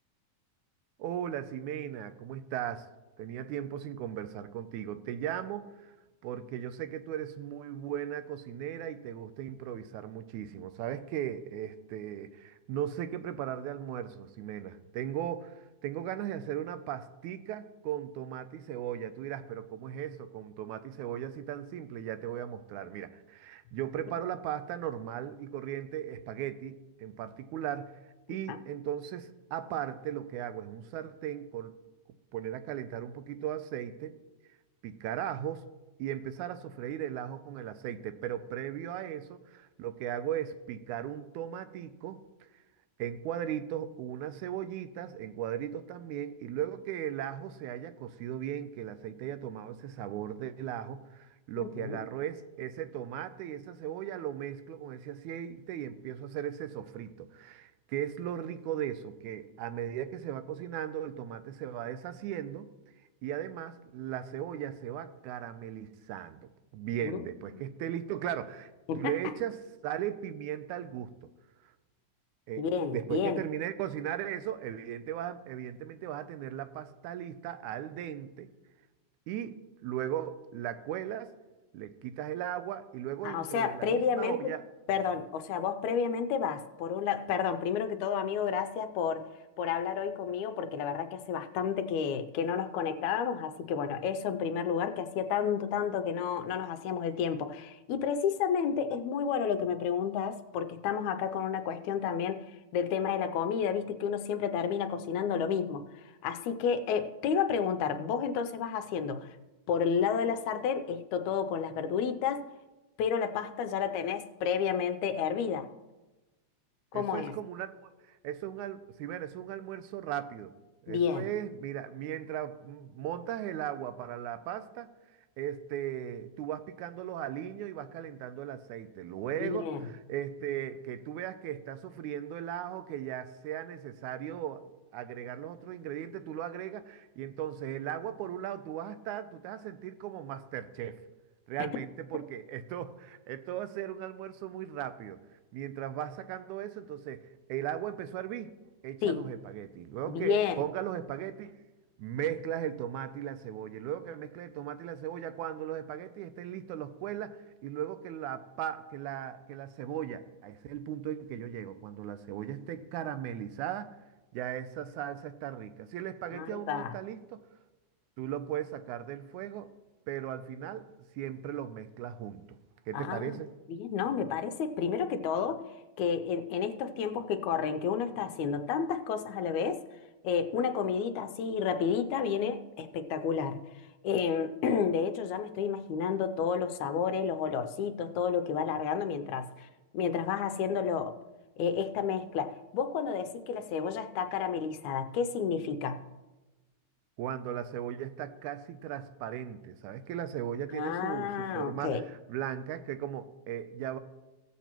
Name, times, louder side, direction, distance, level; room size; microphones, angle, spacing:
voice 1, 1.0-2.9 3.2-5.9 6.2-27.9 28.3-31.8 32.3-34.2 34.8-35.7 36.0-42.6 43.0-62.7 63.2-68.7 69.0-71.2 72.5-72.7 72.9-78.5 79.3-81.3 81.7-84.6 116.9-120.5 120.8-124.9 125.4-141.0 141.5-145.2 145.5-148.5 148.8-151.6 152.0-164.0 164.3-167.4 168.2-169.7 170.1-170.9 171.2-172.6 172.9-173.5 197.2-204.0, right 11 dB, 85° right, 2.0 m, -37 dB
voice 2, 51.6-52.0 67.0-67.2 68.9-69.0 72.6-73.4 83.2-84.4 84.9-89.3 89.6-102.4 102.7-109.4 109.7-112.5 113.0-115.7 116.9-117.3 120.9-121.3 129.4-129.8 149.0-149.2 150.1-150.6 166.3-166.9 172.9-173.4 173.7-175.7 176.0-179.8 180.2-183.7 184.0-189.7 189.9-191.2 191.6-196.0 200.7-202.0, left 7 dB, 80° left, 2.0 m, -31 dB
18.0 x 7.2 x 3.0 m
omnidirectional pair, 3.4 m